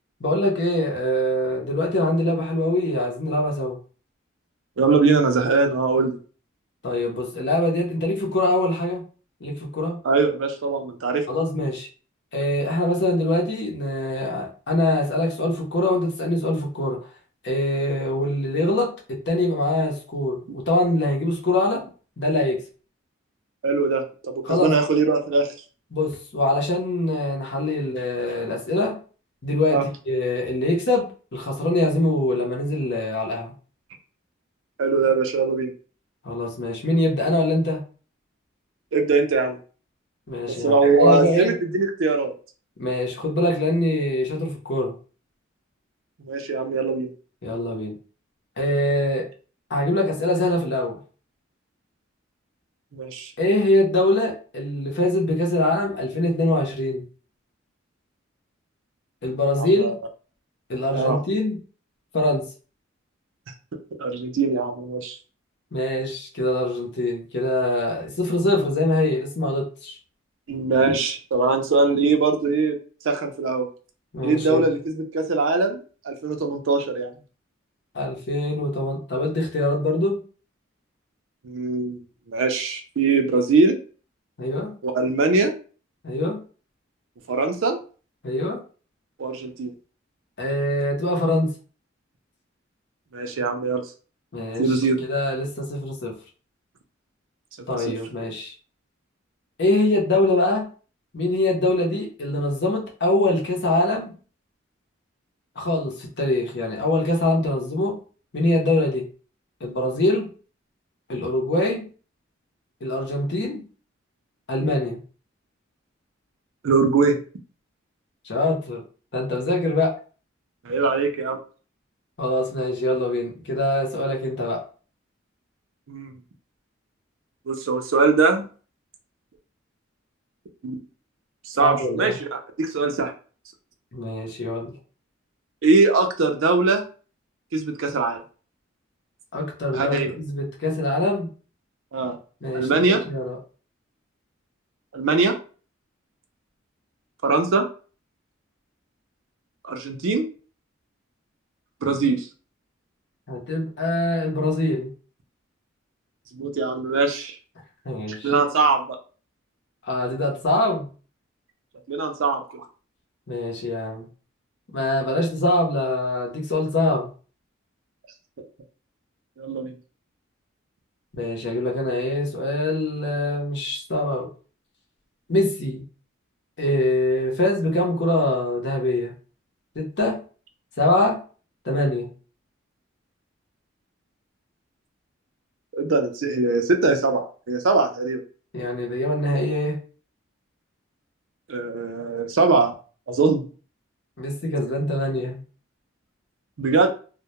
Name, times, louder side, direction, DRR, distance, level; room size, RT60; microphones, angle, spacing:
voice 1, 0.2-3.8 6.8-9.0 9.4-10.0 11.3-11.9 12.3-17.0 17.4-21.9 22.2-22.6 24.5-24.7 25.9-29.0 29.4-29.8 30.1-33.5 36.2-37.8 40.3-41.5 42.8-45.0 47.4-48.0 48.6-49.3 49.7-51.0 53.4-57.0 59.2-60.0 60.7-61.6 62.1-62.5 65.7-69.9 74.1-74.7 77.9-80.2 84.4-84.8 86.0-86.4 88.2-88.6 90.4-91.5 94.3-94.7 95.0-96.2 97.7-98.5 99.6-100.7 101.1-104.1 105.6-108.0 108.3-109.1 109.6-110.3 111.1-111.9 112.8-113.6 114.5-115.0 118.3-118.8 119.1-119.9 122.2-124.6 131.6-132.2 133.9-134.7 139.3-141.3 142.4-143.4 153.3-154.9 157.9-158.3 159.8-160.9 163.3-164.1 164.7-167.1 171.1-174.3 175.3-175.8 176.6-179.1 179.8-180.2 180.8-181.2 181.6-182.1 188.5-189.8 194.2-195.4, left 1 dB, 60° left, 0 dB, 0.7 m, -23 dB
voice 2, 4.8-6.2 10.0-11.2 23.6-25.5 29.7-29.9 34.8-35.7 38.9-39.6 40.6-42.3 46.3-47.1 52.9-53.3 59.6-59.9 60.9-61.2 64.0-65.2 70.5-72.8 73.0-73.7 74.2-75.8 76.0-77.1 81.4-82.0 82.3-83.8 84.8-85.5 87.3-87.8 89.2-89.7 93.1-93.8 94.6-95.0 97.7-97.9 116.6-117.2 120.6-121.4 125.9-126.1 127.5-128.5 130.6-130.8 131.5-133.1 135.6-136.9 137.5-138.2 139.7-140.2 141.9-142.2 142.5-143.0 144.9-145.3 147.2-147.7 149.6-150.2 151.8-152.3 156.3-157.4 158.1-159.0 161.9-162.6 169.4-169.7 185.7-188.2 191.5-192.7 193.1-193.4 196.6-196.9, right 3 dB, 80° right, 5 dB, 0.5 m, -21 dB
2.2 x 2.1 x 2.9 m, 0.37 s
head